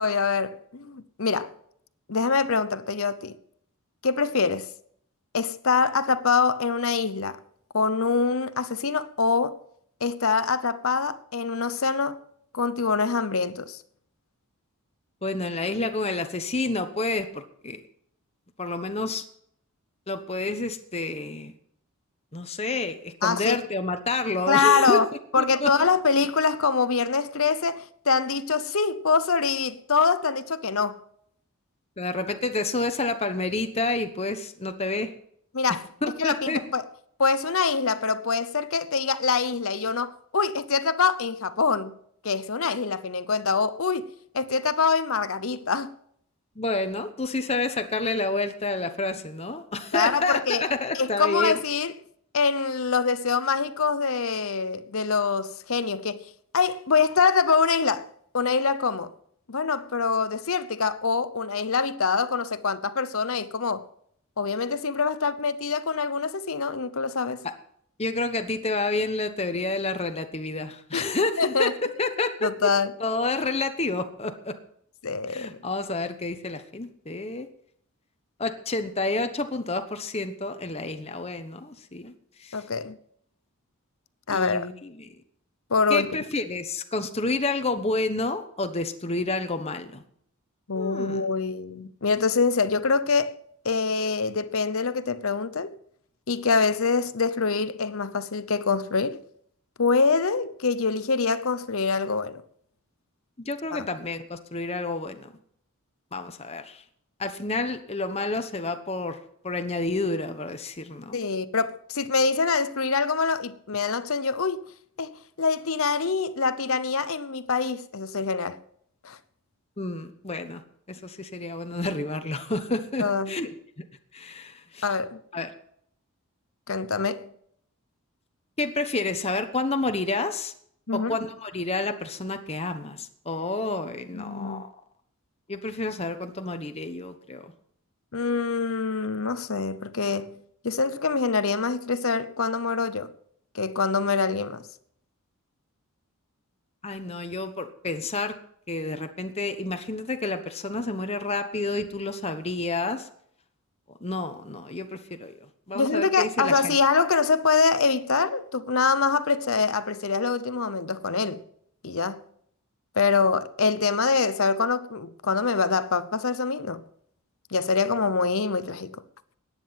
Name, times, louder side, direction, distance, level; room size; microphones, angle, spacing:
voice 1, 0.0-1.5 2.1-3.4 4.0-4.7 5.3-7.4 7.7-9.6 10.0-12.2 12.5-13.8 23.2-23.6 24.5-25.1 25.3-31.0 35.5-35.9 36.2-36.8 37.2-42.0 42.2-44.1 44.3-45.9 49.9-50.6 50.9-51.9 52.3-56.3 56.5-58.1 58.3-59.1 59.5-63.8 64.4-67.5 70.9-71.1 71.4-71.7 72.4-72.9 75.0-75.5 82.5-83.0 84.3-84.7 85.7-86.2 90.7-93.4 93.6-95.8 96.3-99.2 99.8-102.4 103.7-103.8 111.1-114.6 115.0-118.6 119.0-119.2 123.0-123.4 124.8-125.2 126.7-127.3 130.9-131.2 134.1-134.6 138.1-143.1 143.5-144.7 155.7-161.4 161.8-162.2 163.0-166.8 167.5-168.9, left 5 dB, 65° left, 0.8 m, -24 dB
voice 2, 15.2-17.8 18.6-19.2 20.1-21.5 22.3-25.0 25.4-25.7 32.0-35.1 36.0-36.6 46.6-51.6 68.0-71.7 72.0-72.5 73.0-74.6 75.3-77.5 78.4-82.1 82.4-82.6 84.3-85.2 85.9-90.0 90.7-91.2 103.4-105.3 106.1-106.8 107.2-109.2 109.4-111.2 119.8-120.6 120.9-123.8 124.1-124.9 125.3-125.5 128.6-130.5 130.9-134.7 135.5-137.4 146.8-148.4 148.7-153.1 154.0-155.3 155.7-156.7, left 3 dB, 30° left, 1.1 m, -29 dB
14.5 x 10.0 x 5.8 m
head